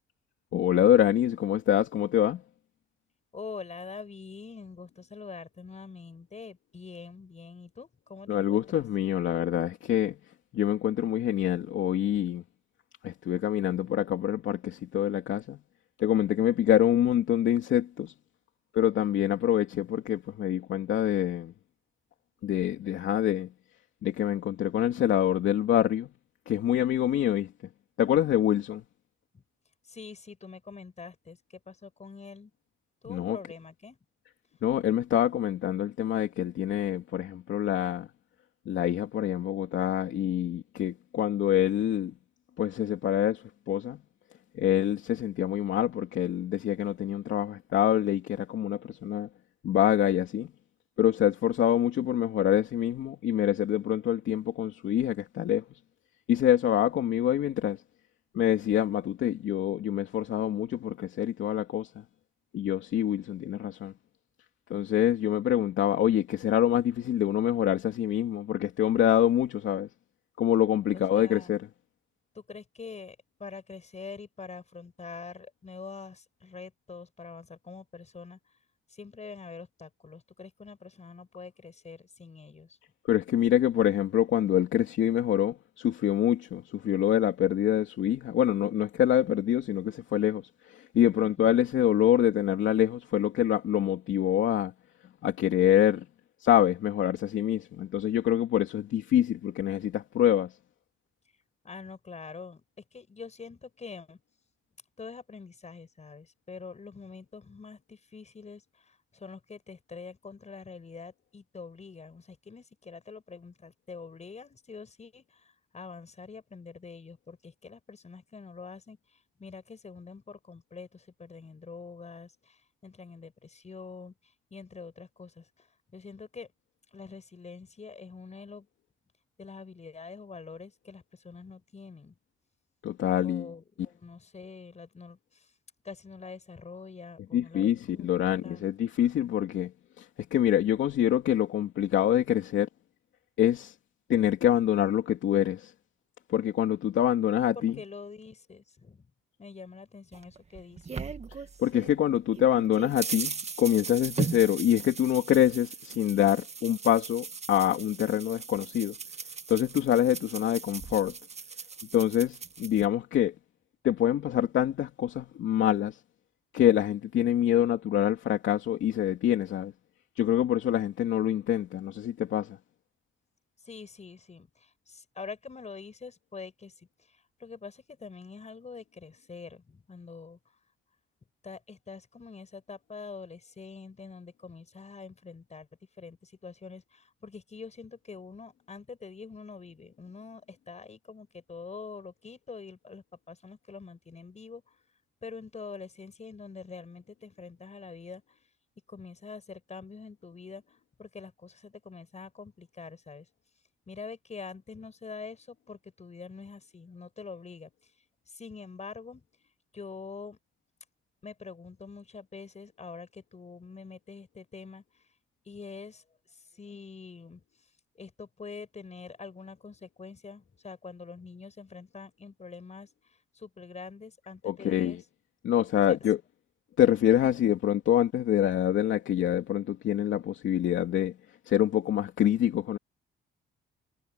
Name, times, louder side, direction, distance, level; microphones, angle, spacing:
voice 1, 0.5-2.4 8.3-10.1 10.5-12.4 13.0-15.6 16.0-18.1 18.7-21.5 22.4-23.5 24.0-26.1 26.5-27.5 28.0-28.8 33.1-33.4 34.6-38.1 38.7-42.1 42.6-44.0 44.5-49.3 49.6-50.5 51.0-55.6 56.3-57.8 58.3-61.9 62.5-63.9 64.7-69.9 70.4-71.7 83.1-94.7 95.2-96.1 96.4-100.5 132.8-133.5 137.3-139.7 140.0-140.1 140.3-142.7 143.4-143.7 144.1-145.7 146.3-147.8 151.6-159.0 159.5-161.1 161.9-163.3 163.8-166.0 166.5-169.7 170.2-172.6 224.4-225.0 225.4-226.2 226.8-231.1 231.5-232.8, left 11 dB, 75° left, 2.8 m, -25 dB
voice 2, 3.3-8.8 29.3-29.4 29.8-32.5 33.0-34.0 70.9-71.5 72.3-78.4 78.9-82.8 91.1-91.6 101.6-102.6 102.9-104.2 105.0-126.5 126.9-128.7 129.4-132.2 133.2-135.5 135.8-138.7 147.5-149.1 149.4-151.1 173.6-180.5 181.4-185.7 186.0-194.7 195.2-198.4 198.9-203.3 203.9-207.9 208.3-209.2 209.7-210.4 211.2-215.1 215.4-217.4 217.9-225.0 225.7-226.0 227.3-227.4, left 5 dB, 35° left, 6.9 m, -45 dB
sound 1, 150.1-152.0 152.3-162.9, right 5 dB, 35° right, 1.8 m, -38 dB
cardioid pair, 90°, 20 cm